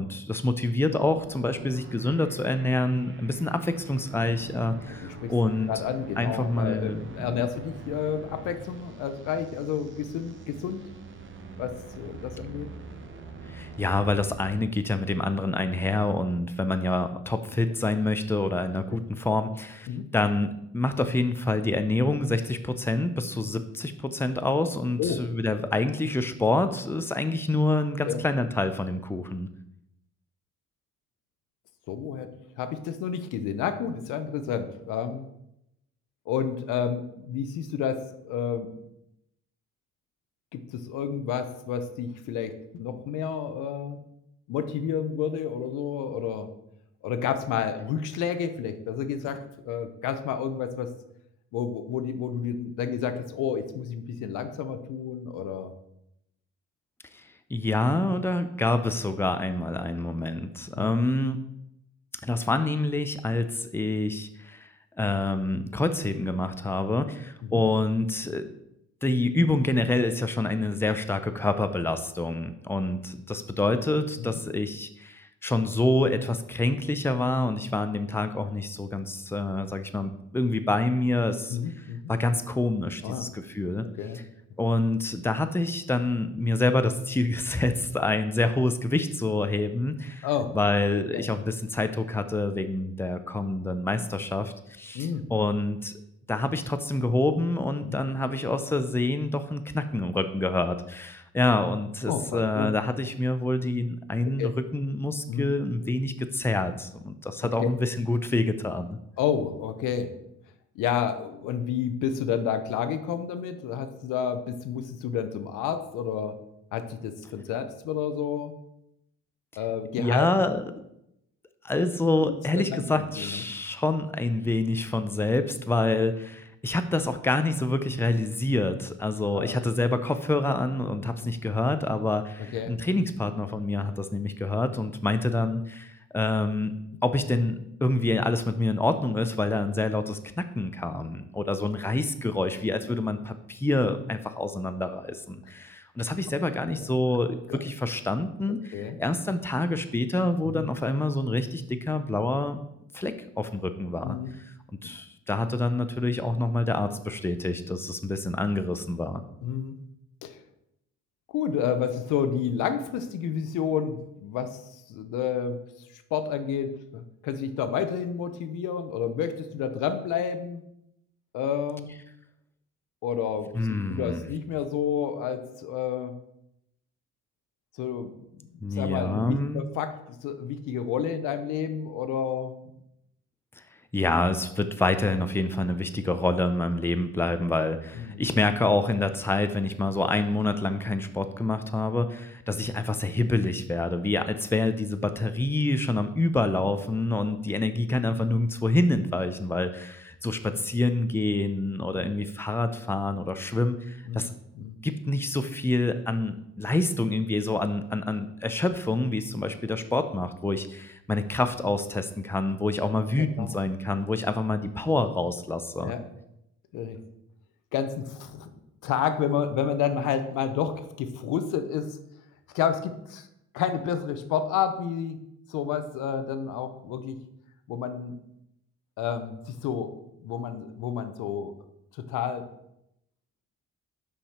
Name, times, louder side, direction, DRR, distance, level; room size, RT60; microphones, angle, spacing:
voice 1, 0.0-5.7 6.2-7.4 13.5-19.9 20.1-29.5 57.1-57.2 57.5-61.5 62.2-64.7 65.0-68.5 69.0-81.6 82.1-83.8 84.6-90.3 90.5-95.9 96.3-109.0 120.0-120.6 121.6-136.7 137.0-152.6 152.9-154.2 154.8-159.2 173.5-174.3 178.6-179.6 183.9-204.3 204.8-215.9, left 2 dB, 10° left, 9 dB, 0.5 m, -27 dB
sound 1, 0.8-14.6, right 4 dB, 40° right, 0.9 m, -43 dB
voice 2, 4.9-5.3 5.7-10.8 11.6-12.7 18.9-19.0 19.9-20.0 25.0-25.2 28.1-28.2 31.9-32.3 32.6-35.3 36.3-38.7 40.5-44.0 44.5-46.5 47.0-50.9 51.5-55.7 60.8-60.9 67.4-67.6 74.2-74.3 81.5-82.1 83.0-83.3 84.0-84.2 90.2-90.5 91.1-91.3 94.9-95.3 97.8-98.0 102.1-102.7 104.4-104.5 105.3-105.5 105.8-105.9 107.4-107.7 109.2-110.1 110.8-116.4 116.7-118.5 119.6-120.3 122.2-123.4 129.3-129.6 131.2-131.3 132.5-132.7 146.7-146.9 147.5-147.6 148.7-149.0 150.4-150.7 154.0-154.3 159.4-159.8 160.2-160.4 161.3-165.6 166.1-170.6 171.3-171.9 173.0-173.5 173.9-176.1 177.8-178.1 178.5-182.6 187.9-188.2 204.1-204.3 204.5-204.8 213.2-213.5 215.8-216.0 216.7-217.0 217.7-218.5 218.8-222.0 222.5-223.3 223.5-225.2 225.5-227.2 227.7-228.2 229.0-229.9 230.2-231.5 232.1-232.4, left 8 dB, 90° left, 10 dB, 0.7 m, -30 dB
5.8 x 4.9 x 4.2 m, 0.80 s
cardioid pair, 90°, 30 cm